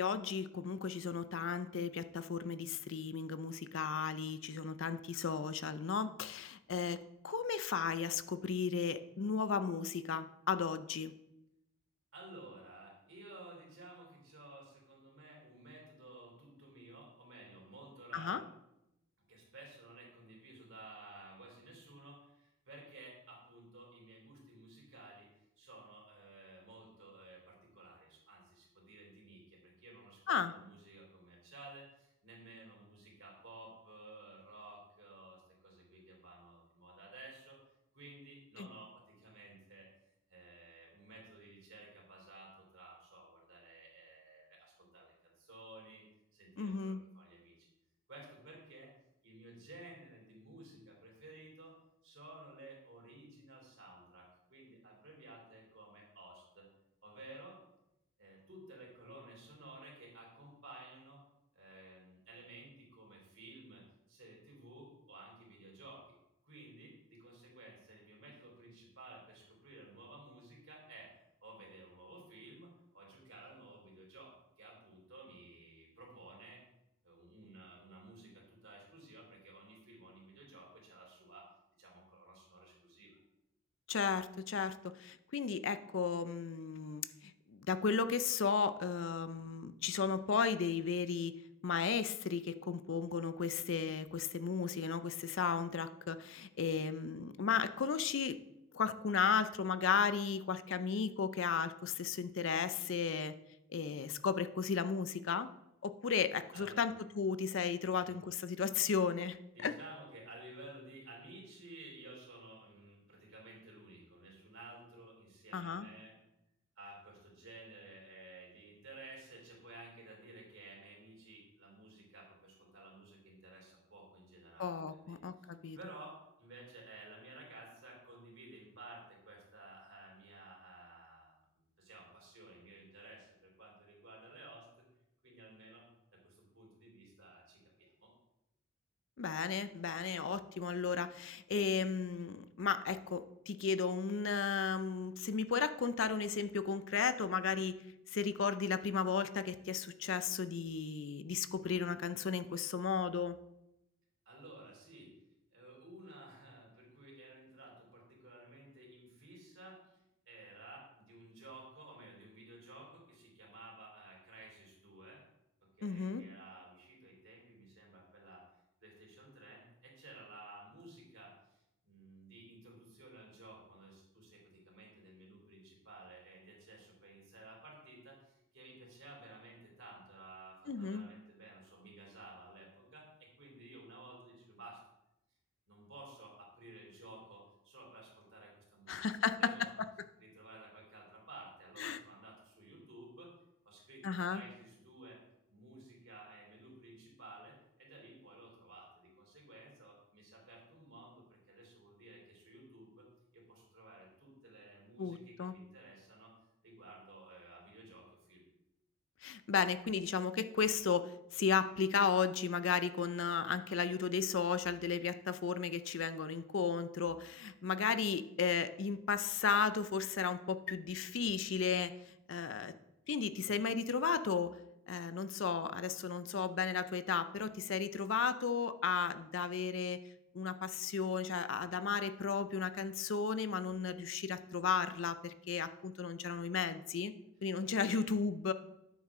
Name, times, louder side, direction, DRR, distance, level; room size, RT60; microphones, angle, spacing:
voice 1, 0.0-11.1 18.1-18.4 30.3-30.5 38.6-38.7 46.6-47.0 83.9-91.3 91.6-98.4 98.7-103.3 103.7-105.5 105.8-109.4 109.6-109.7 115.5-115.9 124.6-125.8 139.2-147.8 148.1-153.4 165.8-166.2 180.7-181.0 188.9-189.4 191.8-192.0 194.0-194.4 205.0-205.5 209.2-221.9 222.3-222.7 223.1-224.5 224.9-230.0 230.3-237.1 237.4-238.5, left 6 dB, 65° left, 13 dB, 0.5 m, -34 dB
voice 2, 12.1-18.5 19.2-25.3 25.6-37.6 37.9-39.9 40.3-46.0 46.3-47.7 48.1-48.9 49.2-51.7 52.0-56.7 57.0-57.6 58.2-61.2 61.5-63.8 64.1-66.0 66.4-76.6 77.0-81.5 81.8-83.2 106.5-106.8 107.9-108.0 109.6-116.1 116.8-134.8 135.2-135.9 136.1-138.1 154.3-155.2 155.5-165.2 165.8-168.4 168.8-184.8 185.7-189.8 190.2-193.3 193.7-195.2 195.5-203.1 203.3-206.3 206.6-208.5 223.4-223.6 237.9-238.0, right 2 dB, 75° right, -2 dB, 3.5 m, -55 dB
9.7 x 7.3 x 3.7 m, 0.85 s
head